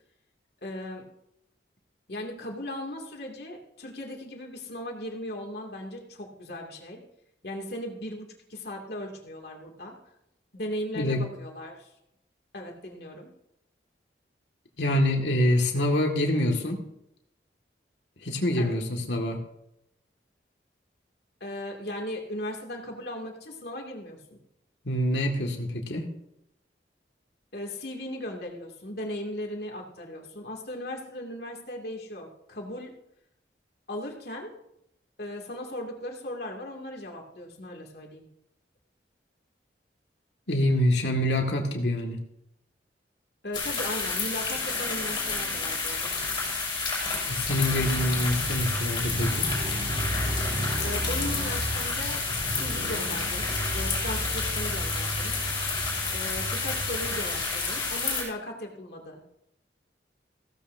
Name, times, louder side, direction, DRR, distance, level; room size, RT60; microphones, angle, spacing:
voice 1, 0.6-1.0 2.1-7.0 7.4-10.0 10.5-11.9 12.5-13.3 18.6-18.8 21.4-24.2 27.5-33.0 33.9-34.5 35.2-38.3 43.4-46.2 50.8-55.4 56.1-59.2, left 1 dB, 65° left, 1 dB, 2.4 m, -37 dB
voice 2, 14.8-16.8 18.2-19.4 24.8-26.1 40.5-42.2 47.3-49.5, left 1 dB, 80° left, 1 dB, 2.0 m, -26 dB
Rain Falling On Ground, 43.5-58.2, left 4 dB, 25° left, 6.4 m, -30 dB
Motorcycle, 47.2-57.9, equal, 45° right, 5.5 m, -34 dB
16.0 x 15.0 x 2.7 m, 0.81 s
head